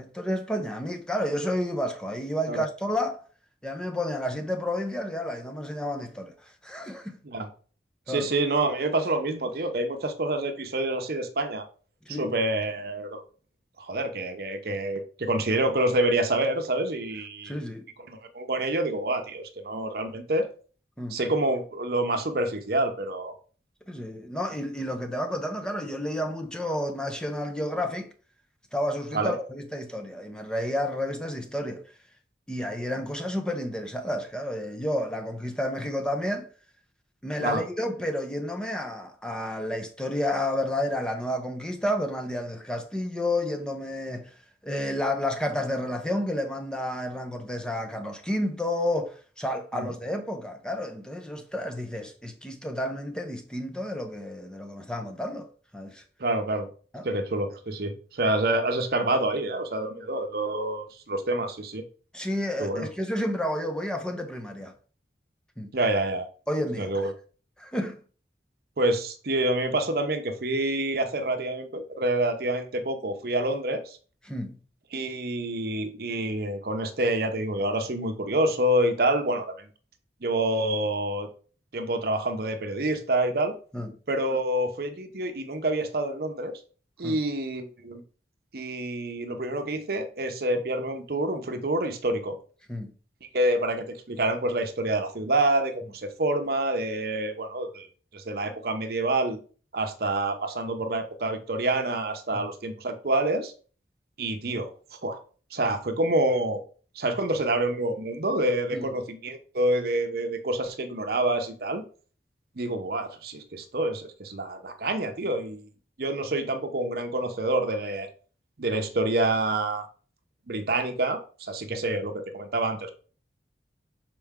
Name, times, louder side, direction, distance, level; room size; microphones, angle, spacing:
voice 1, 0.0-3.3 3.6-7.2 8.1-8.3 12.1-12.3 17.4-17.8 21.0-21.2 23.9-28.1 28.7-31.8 32.5-36.5 37.2-44.3 44.6-55.5 55.7-56.0 56.9-57.0 62.1-64.7 65.6-65.7 66.5-66.9 67.6-68.0 74.2-74.6 83.7-83.9 87.0-87.2 92.7-92.9 102.3-102.5 108.7-108.9 121.7-121.8, left 1 dB, 5° left, 0.7 m, -31 dB
voice 2, 8.1-11.6 12.1-13.2 13.8-17.5 18.1-20.5 21.1-23.3 29.1-29.3 37.4-37.7 49.7-50.0 56.2-56.7 57.0-61.8 62.6-62.9 65.7-66.3 66.8-67.1 68.8-74.0 74.9-79.7 80.2-81.3 81.7-83.5 84.1-86.6 87.0-88.0 88.5-92.4 93.2-97.9 98.1-99.4 99.7-103.5 104.2-104.7 105.0-105.2 105.5-106.6 106.9-111.8 112.6-115.7 116.0-118.1 118.6-119.8 120.5-122.9, right 1 dB, 55° right, 0.8 m, -27 dB
5.9 x 4.5 x 3.6 m
head